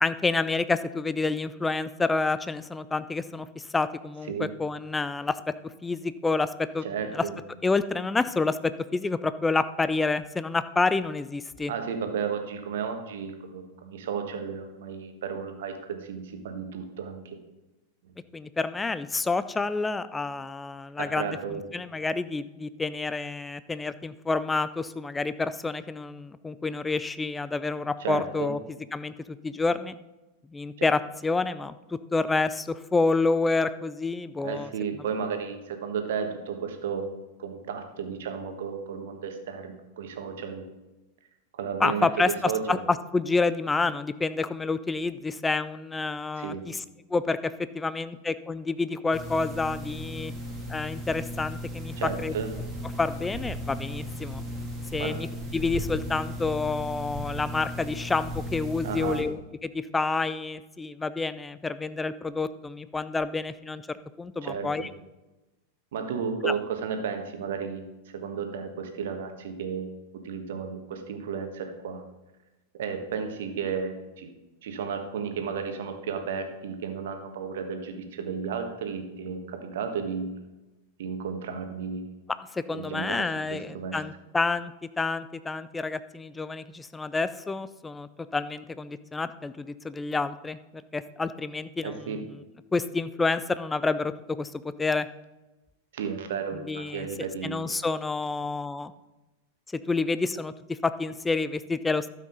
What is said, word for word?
Anche in America se tu vedi degli influencer ce ne sono tanti che sono fissati comunque Sì. con l'aspetto fisico, l'aspetto mhmm, Certo. l'aspetto e oltre non è solo l'aspetto fisico, è proprio l'apparire. Se non appari non esisti. Ah sì, vabbè, oggi come oggi co con i social ormai per un like si si fa di tutto anche. E quindi per me il social ha la Ha grande creato funzione magari di di tenere tenerti informato su magari persone che non con cui non riesci ad avere un rapporto Certo. fisicamente tutti i giorni, di interazione, ma tutto il resto, follower, così, Eh boh, sì, secondo poi me magari secondo te tutto questo contatto, diciamo, co col mondo esterno, coi social, con Ma fa l'avvento dei presto a s a a social sfuggire di mano, dipende come lo utilizzi, se è un ti Sì. seguo perché effettivamente condividi qualcosa di, ehm, interessante che mi fa cre Certo. può far bene, va benissimo. Se mi Ma condividi soltanto la marca di shampoo che usi o le Ah-ah. unghie che ti fai, sì, va bene per vendere il prodotto, mi può andar bene fino a un certo punto, ma poi Certo. Ma tu co La cosa ne pensi magari, secondo te, questi ragazzi che utilizzano questi influencer qua, ehm, pensi che ci ci sono alcuni che magari sono più aperti, che non hanno paura del giudizio degli altri? Ti è capitato di di incontrarli, Ma secondo diciamo, in me, questo ehm, tan verso? tanti, tanti, tanti ragazzini giovani che ci sono adesso sono totalmente condizionati dal giudizio degli altri, perché s altrimenti Eh non sì. questi influencer non avrebbero tutto questo potere. Sì, è vero, Quindi anche se se non vedi sono se tu li vedi sono tutti fatti in serie, vestiti allo s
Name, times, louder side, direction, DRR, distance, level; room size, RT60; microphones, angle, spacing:
voice 1, 0.0-5.4 5.8-6.5 6.7-6.8 7.1-7.2 7.6-8.6 8.9-11.7 18.3-28.6 28.9-29.9 30.5-34.7 41.8-46.8 47.1-50.3 50.7-52.3 53.0-54.4 54.9-55.3 55.5-63.8 64.2-64.9 66.4-66.5 82.5-90.6 90.9-92.2 92.7-94.5 94.8-95.1 96.7-97.1 97.4-98.9 99.9-100.5 100.8-102.1, left 3 dB, 10° left, 14 dB, 0.4 m, -28 dB
voice 2, 6.8-7.4 11.7-17.2 21.0-21.6 28.0-28.5 34.4-37.1 37.4-40.6 41.5-42.8 46.3-46.6 52.0-52.5 55.0-55.2 58.8-59.2 64.4-64.9 65.9-69.9 70.2-72.0 72.8-74.3 74.6-80.3 81.0-82.2 82.7-84.0 91.8-92.2 95.9-97.5, right 6 dB, 55° right, 5 dB, 1.5 m, -33 dB
sound 1, 49.1-59.2, equal, 10° right, 3.0 m, -36 dB
13.0 x 7.4 x 4.0 m, 1.0 s
figure-of-eight pair, 90°, 0 cm